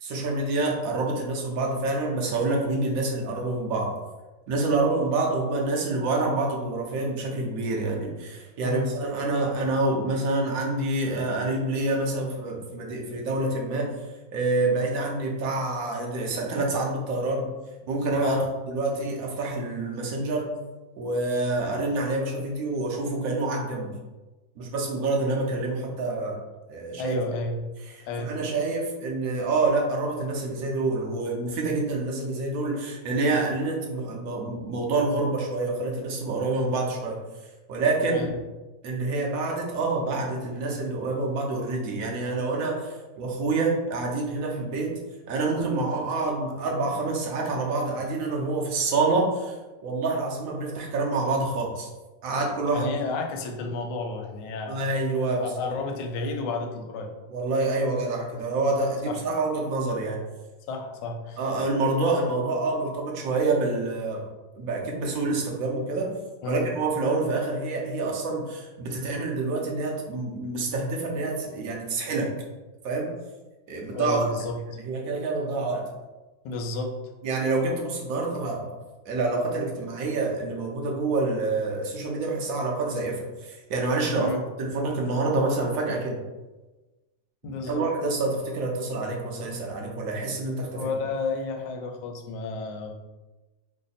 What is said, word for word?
السوشيال ميديا قربت الناس من بعض فعلا، بس هقول لك مين الناس اللي قربوا من بعض. الناس اللي قربوا من بعض هم الناس اللي بعاد عن بعض جغرافيا بشكل كبير يعني. يعني مثلا انا انا مثلا عندي آه، قريب ليا مثلا في في مدي- في دوله ما، آه، بعيد عني بتاع ثلاث ساعات بالطيران. ممكن ابقى أنا دلوقتي افتح الماسنجر وارن عليه يا باشا فيديو واشوفه كانه قاعد جنبي، مش بس مجرد ان انا بكلمه حتى. آه، ايوه، شايف. ايوه، ايوه. فانا شايف ان اه لا قربت الناس اللي زي دول ومفيده جدا للناس اللي زي دول، لان هي قللت م- م- موضوع الغربه شويه وخلت الناس تبقى قريبه من بعض شويه. ولكن تمام. ان هي بعدت اه بعدت الناس اللي قريبه من بعض اوريدي. يعني لو انا واخويا قاعدين هنا في البيت، انا ممكن مع اقعد اربع خمس ساعات على بعض قاعدين انا وهو في الصاله، والله العظيم ما بنفتح كلام مع بعض خالص، قعد كل واحد. يعني هي عكست الموضوع بقى، يعني هي ايوه بالظبط. قربت البعيد وبعدت القريب. والله ايوه جدع كده، هو ده دي صح، بصراحه وجهه نظري يعني. صح، صح. اه الموضوع الموضوع اه مرتبط شويه بال باكيد بسوء الاستخدام وكده. ولكن مم. هو في الاول وفي الاخر هي هي اصلا بتتعمل دلوقتي ان هي ت- مستهدفه ان هي ت- يعني تسحلك، فاهم؟ إيه، بتضيع ايوه، وقتك، بالظبط، يعني هي كده كده بتضيع وقتك. بالظبط. يعني لو جيت تبص النهارده، العلاقات الاجتماعيه اللي موجوده جوه ال- السوشيال ميديا بحسها علاقات زائفه. يعني معلش لو قفلت مم. تليفونك النهارده مثلا فجاه كده، كم بالظبط. واحد اصلا تفتكر يتصل عليك مثلا يسال عليك ولا يحس ان انت اختفيت؟ ولا اي حاجه خالص، ما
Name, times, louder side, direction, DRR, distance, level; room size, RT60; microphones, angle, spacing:
voice 1, 0.0-3.9 4.5-13.9 14.3-17.5 17.9-18.4 18.7-20.5 21.0-23.9 24.6-26.4 26.7-27.2 27.9-37.2 37.7-38.3 38.8-44.9 45.3-49.6 49.8-51.9 52.2-52.9 54.7-55.7 57.3-60.2 61.4-64.3 64.5-66.2 66.5-72.3 72.8-73.1 73.7-74.3 74.8-75.9 77.2-78.8 79.0-86.2 87.4-90.9, right 3 dB, 65° right, 0 dB, 0.9 m, -27 dB
voice 2, 8.6-9.0 18.2-18.5 27.0-27.6 28.1-28.3 38.1-38.4 52.7-54.8 55.4-57.1 58.4-58.5 59.0-59.3 60.7-61.4 66.4-66.7 73.9-74.6 76.4-77.0 84.1-84.4 87.4-87.9 90.7-92.9, left 3 dB, 85° left, 3 dB, 1.2 m, -31 dB
3.3 x 2.0 x 3.9 m, 1.2 s
omnidirectional pair, 1.9 m